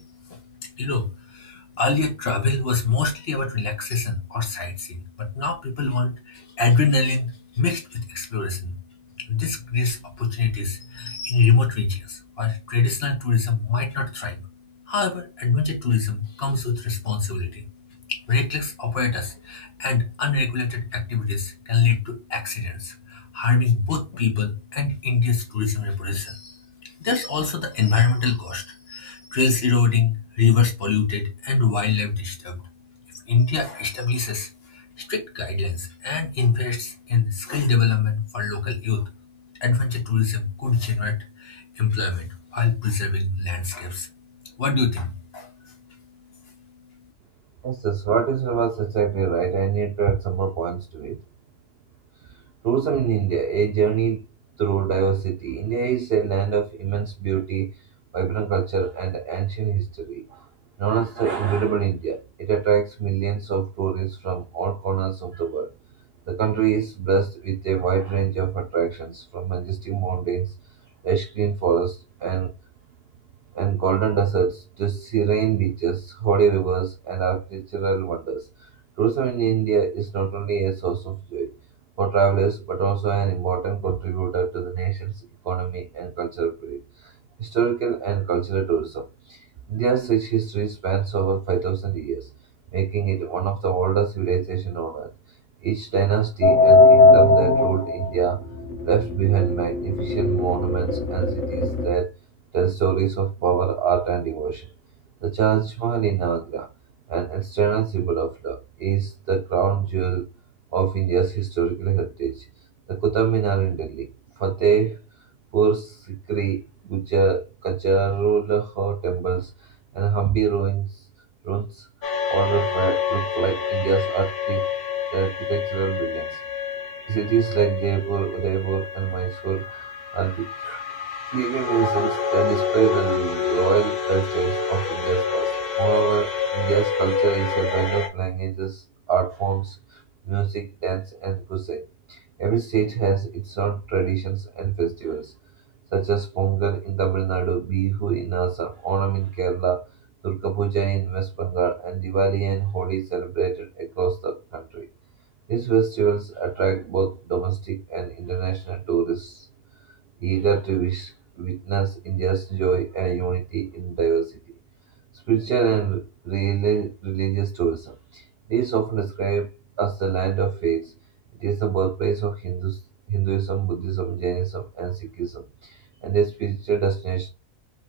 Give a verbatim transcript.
You know, earlier travel was mostly about relaxation or sightseeing, but now people want adrenaline mixed with exploration. This creates opportunities in remote regions where traditional tourism might not thrive. However, adventure tourism comes with responsibility. Reckless operators and unregulated activities can lead to accidents, harming both people and India's tourism reputation. There's also the environmental cost. Trails eroding, rivers polluted, and wildlife disturbed. If India establishes strict guidelines and invests in skill development for local youth, adventure tourism could generate employment while preserving landscapes. What do you think? Yes, yes, what is was exactly right. I need to add some more points to it. Tourism in India, a journey through diversity. India is a land of immense beauty, vibrant culture, and ancient history. Known as the Incredible India, it attracts millions of tourists from all corners of the world. The country is blessed with a wide range of attractions, from majestic mountains, lush green forests, and and golden deserts to serene beaches, holy rivers, and architectural wonders. Tourism in India is not only a source of joy for travelers but also an important contributor to the nation's economy and cultural pride. Historical and cultural tourism. India's rich history spans over five thousand years, making it one of the oldest civilizations on earth. Each dynasty and kingdom that ruled India left behind magnificent monuments and cities that tell stories of power, art, and devotion. The Taj Mahal in Agra, an external symbol of love, is the crown jewel of India's historical heritage. The Qutub Minar in Delhi, Fatehpur Sikri, Guja- Khajuraho temples, and Hampi ruins, ruins all reflect, reflect India's archi- architectural brilliance. Cities like Jaipur, Udaipur, and Mysore are be- living museums that display the royal lifestyles of India's past. Moreover, India's culture is a blend of languages, art forms, music, dance, and cuisine. Every state has its own traditions and festivals, such as Pongal in Tamil Nadu, Bihu in Assam, Onam in Kerala, Durga Puja in West Bengal, and Diwali and Holi celebrated across the country. These festivals attract both domestic and international tourists eager to wish, witness India's joy and unity in diversity. Spiritual and reli- religious tourism. It is often described as the land of faiths. It is the birthplace of Hindus, Hinduism, Buddhism, Jainism, and Sikhism, and a spiritual destination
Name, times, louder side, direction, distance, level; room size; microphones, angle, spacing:
voice 1, 0.0-32.7 33.1-46.0 46.3-46.7, left 5 dB, 45° left, 1.2 m, -24 dB
voice 2, 47.6-51.2 52.2-52.4 52.6-54.2 54.6-57.7 58.1-60.5 60.8-65.7 66.3-70.5 71.0-72.5 73.5-78.7 79.0-81.5 82.0-92.3 92.7-95.1 95.6-98.4 98.8-102.1 102.5-104.7 105.2-106.7 107.1-110.3 110.7-112.5 112.9-114.1 114.4-115.0 115.5-121.1 121.4-121.9 122.3-124.7 125.1-126.4 127.1-130.8 131.3-140.0 140.3-145.3 145.9-149.8 150.2-154.9 155.5-159.5 160.2-164.4 165.3-169.5 169.8-170.9 171.4-172.8 173.1-177.3, right 7 dB, 90° right, 0.5 m, -24 dB
sound 1, 96.4-101.9, left 3 dB, 60° left, 1.6 m, -18 dB
sound 2, 122.0-138.1, left 7 dB, 85° left, 1.5 m, -27 dB
4.1 x 2.8 x 4.3 m
omnidirectional pair, 1.6 m